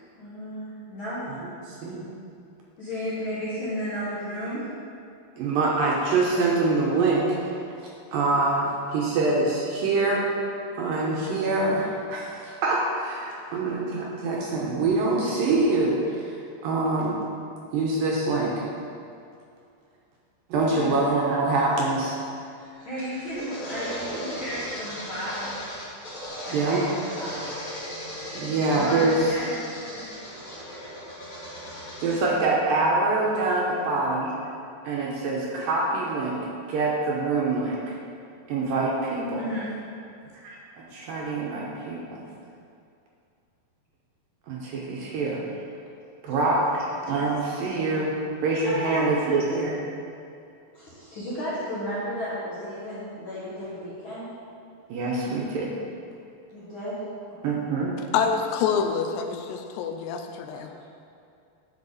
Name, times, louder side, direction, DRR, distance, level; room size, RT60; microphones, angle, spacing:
voice 1, 0.1-1.3 2.8-4.7 20.7-21.0 22.8-25.6 26.4-27.6 28.7-30.0 39.4-39.7 48.6-48.8 50.7-54.3 55.2-55.4 56.5-57.4 60.5-60.8, equal, 55° left, -11 dB, 1.4 m, -34 dB
voice 2, 1.7-2.1 5.4-7.4 8.1-10.2 10.8-16.4 16.6-17.2 17.7-18.6 20.5-22.1 26.5-26.8 28.3-29.2 32.0-34.3 34.8-36.4 36.7-38.0 38.5-39.4 40.4-40.6 40.9-42.0 44.5-45.4 46.2-48.1 48.4-49.8 54.9-55.7 57.4-57.9, right 3 dB, 75° right, -3 dB, 2.2 m, -25 dB
sound 1, 22.6-32.2, equal, 40° left, 2.2 m, -37 dB
voice 3, 58.1-60.7, left 6 dB, 85° left, 5 dB, 2.7 m, -26 dB
10.5 x 5.6 x 4.1 m, 2.4 s
omnidirectional pair, 4.7 m